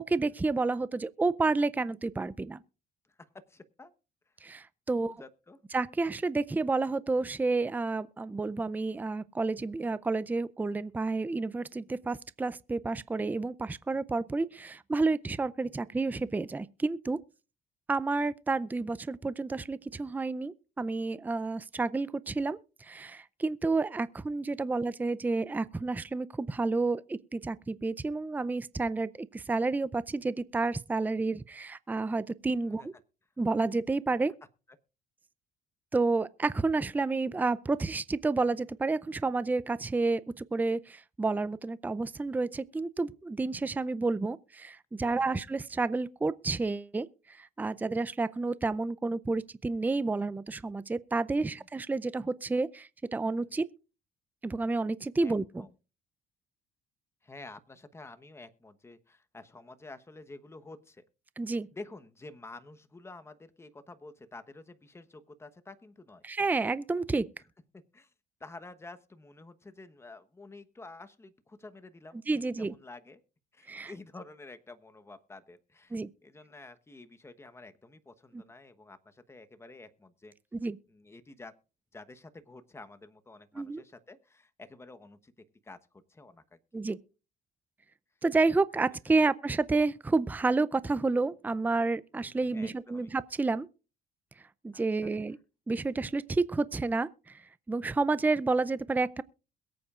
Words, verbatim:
ওকে দেখিয়ে বলা হতো যে, "ও পারলে কেন তুই পারবি না?" আচ্ছা, তো মজার তো। যাকে আসলে দেখিয়ে বলা হতো সে আ আ বলব আমি আ কলেজে বি আ কলেজে গোল্ডেন পায়, ইউনিভার্সিটিতে ফার্স্ট ক্লাস পেয়ে পাস করে এবং পাস করার পরপরই ভালো একটি সরকারি চাকরিও সে পেয়ে যায়। কিন্তু আমার তার দুই বছর পর্যন্ত আসলে কিছু হয়নি। আমি আ স্ট্রাগল করছিলাম। কিন্তু এখন যেটা বলা যায় যে এখন আসলে আমি খুব ভালো একটি চাকরি পেয়েছি এবং আমি স্ট্যান্ডার্ড একটি সেলারিও পাচ্ছি যেটি তার সেলারির আ হয়তো তিন গুণ বলা যেতেই পারে। তো এখন আসলে আমি আ প্রতিষ্ঠিত বলা যেতে পারে। এখন সমাজের কাছে উঁচু করে বলার মতন একটা অবস্থান রয়েছে। কিন্তু দিন শেষে আমি বলব, যারা আসলে স্ট্রাগল করছে, আ যাদের আসলে এখনো তেমন কোনো পরিচিতি নেই বলার মতো সমাজে, তাদের সাথে আসলে যেটা হচ্ছে সেটা অনুচিত এবং আমি অনুচিতই বলব। একদম। হ্যাঁ, আপনার সাথে আমিও একমত যে আ সমাজে আসলে যেগুলো হচ্ছে জি। দেখুন যে মানুষগুলো আমাদেরকে এ কথা বলছে তাদেরও যে বিশেষ যোগ্যতা আছে তা কিন্তু নয়। হ্যাঁ, একদম ঠিক। তারা জাস্ট মনে হচ্ছে যে আ মনে একটু আসলো একটু খোঁচা মেরে দিলাম। জি, জি, দেখি জি, কেমন লাগে। এই ধরনের একটা মনোভাব তাদের। জি, এজন্য আরকি এই বিষয়টি আমার একদমই পছন্দ হুম, নয় এবং আপনার সাথে একেবারেই একমত যে জি, উম এটি যা যাদের সাথে ঘটছে আমাদের মতো অনেক হু, হু, মানুষের সাথে একেবারে অনুচিত একটি কাজ ঘটছে অনাকাঙ্ক্ষিত। জি। তো যাই হোক আজকে আপনার সাথে খুব ভালো কথা হলো। আমার আসলে এই বিষয়টা আমি একদমই। ভাবছিলাম যে আচ্ছা। বিষয়টা আসলে ঠিক হচ্ছে না এবং সমাজের বলা যেতে পারে একটা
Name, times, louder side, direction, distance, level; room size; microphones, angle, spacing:
voice 1, 0.0-2.6 4.4-5.2 5.7-17.2 17.9-32.9 33.4-34.3 35.9-53.7 54.4-55.6 61.4-61.7 66.2-67.3 72.3-72.7 73.7-73.9 75.9-76.1 78.3-78.4 80.5-80.8 83.5-83.8 86.7-87.0 88.2-93.7 94.6-95.4 95.7-99.2, right 3 dB, 10° right, 0.5 m, -30 dB
voice 2, 3.5-3.9 4.9-5.6 32.6-32.9 45.0-45.4 51.4-51.7 53.4-53.6 55.2-55.7 57.2-61.0 61.7-66.2 67.9-68.1 68.4-72.2 72.6-73.2 73.5-80.3 80.9-81.5 81.9-85.3 85.6-86.6 92.2-93.1 94.7-95.1, left 3 dB, 15° left, 1.1 m, -50 dB
22.0 x 8.5 x 2.5 m
cardioid pair, 110°, 17 cm